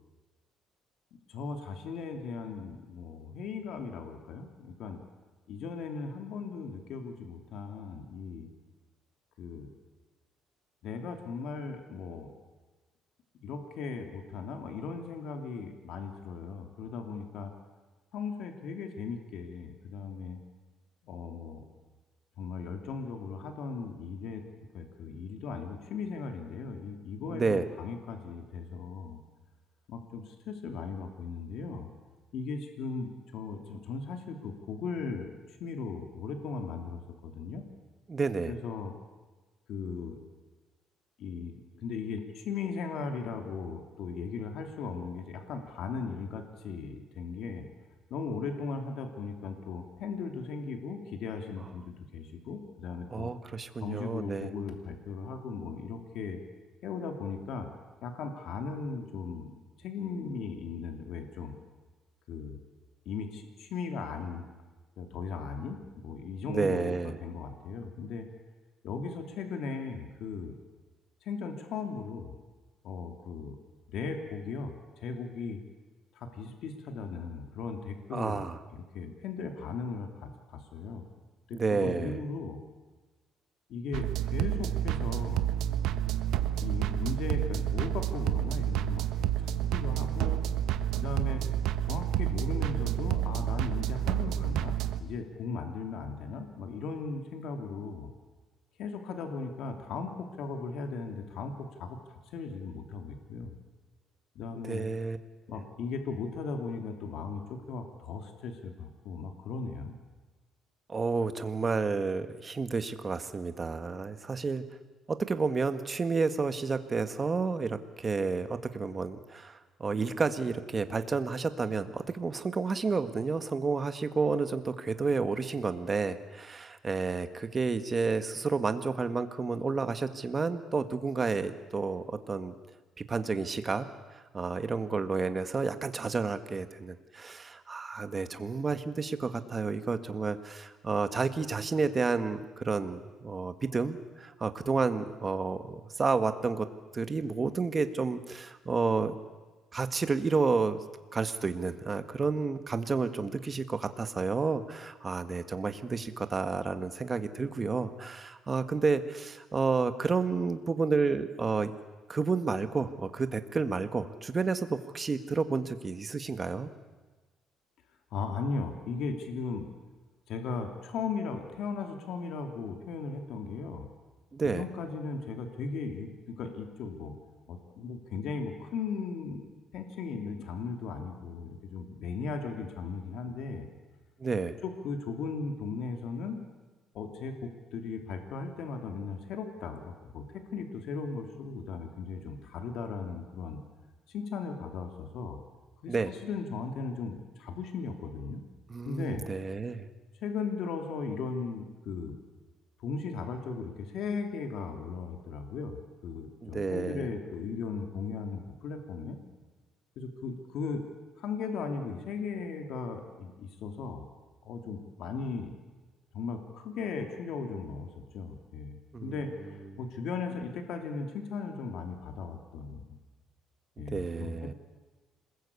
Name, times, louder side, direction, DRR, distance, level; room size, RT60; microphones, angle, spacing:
voice 1, 1.3-5.0 5.5-8.5 9.4-9.7 10.8-12.3 13.4-17.5 18.1-20.4 21.0-21.7 22.4-24.4 24.7-29.2 29.9-31.9 32.3-35.3 35.6-37.7 38.5-38.9 39.7-40.2 41.2-47.7 48.1-53.3 53.8-56.4 56.8-57.7 58.0-59.5 59.8-61.6 62.3-62.6 63.0-64.4 65.0-68.3 68.8-70.5 71.2-72.3 72.8-73.6 73.9-75.6 76.1-78.4 78.9-81.0 81.5-82.6 83.7-85.5 86.6-90.4 91.0-91.4 91.8-98.1 98.8-103.5 104.3-104.9 105.5-109.9 168.1-169.7 170.3-173.9 174.4-177.2 177.5-179.5 179.7-183.7 184.6-186.4 186.9-193.6 194.1-195.4 195.8-198.4 198.8-199.3 200.2-202.2 202.8-209.2 210.0-210.8 211.2-214.1 214.4-215.5 216.1-222.8 223.8-224.5, left 5 dB, 75° left, 5 dB, 2.9 m, -37 dB
voice 2, 27.3-27.6 38.1-38.5 53.1-54.5 66.5-67.2 78.1-78.6 81.5-82.2 104.5-105.2 110.9-114.6 115.1-132.5 133.1-133.8 134.1-146.7 146.9-149.1 149.7-150.8 151.1-161.7 162.1-166.7 174.3-174.6 184.2-184.6 195.9-196.1 198.7-199.9 206.4-207.1 218.9-219.1 223.9-224.5, right 4 dB, 25° right, 9 dB, 1.6 m, -30 dB
sound 1, 83.9-95.0, right 11 dB, 85° right, 1.1 m, -30 dB
27.0 x 21.0 x 8.4 m, 1.3 s
cardioid pair, 125°, 0 cm